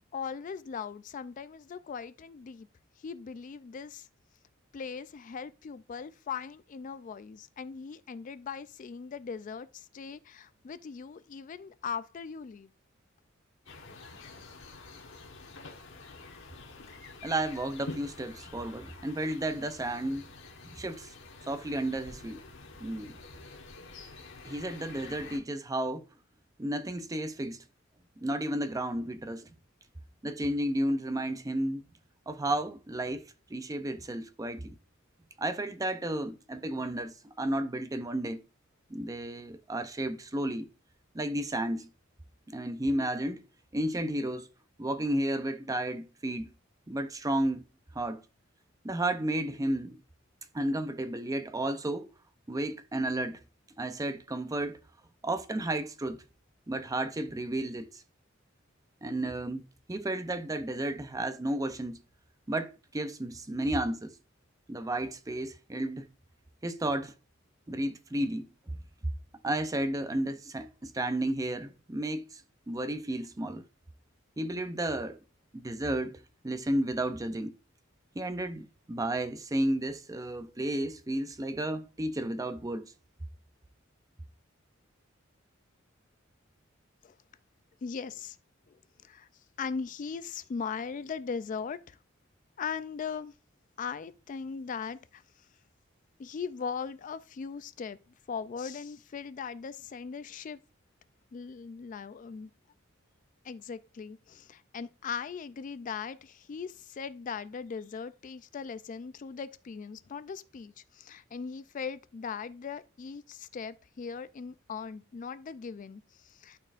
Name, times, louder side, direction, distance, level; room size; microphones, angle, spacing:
voice 1, 0.1-2.7 3.0-4.1 4.7-12.7 87.0-87.1 87.8-88.4 88.7-89.3 89.6-92.0 92.6-93.3 93.8-95.5 96.2-98.0 98.3-100.6 101.3-102.5 103.4-116.6, left 6 dB, 40° left, 0.3 m, -39 dB
sound 1, 13.7-25.4, left 3 dB, 70° left, 1.3 m, -48 dB
voice 2, 17.2-20.2 20.8-21.1 21.5-22.4 22.8-23.2 24.4-26.1 26.6-27.6 28.2-29.5 30.2-31.8 32.3-34.8 35.4-38.4 38.9-40.7 41.1-41.9 42.5-43.4 43.7-44.5 44.8-46.5 46.9-47.6 47.9-48.2 48.8-50.0 50.5-52.1 52.5-53.4 53.8-54.8 55.2-56.2 56.7-58.0 59.0-62.0 62.5-64.2 64.7-66.1 66.6-67.1 67.7-68.8 69.4-72.4 72.7-73.6 74.4-75.2 75.5-77.5 78.2-82.9, right 1 dB, 15° right, 0.5 m, -32 dB
12.0 x 4.3 x 2.4 m
head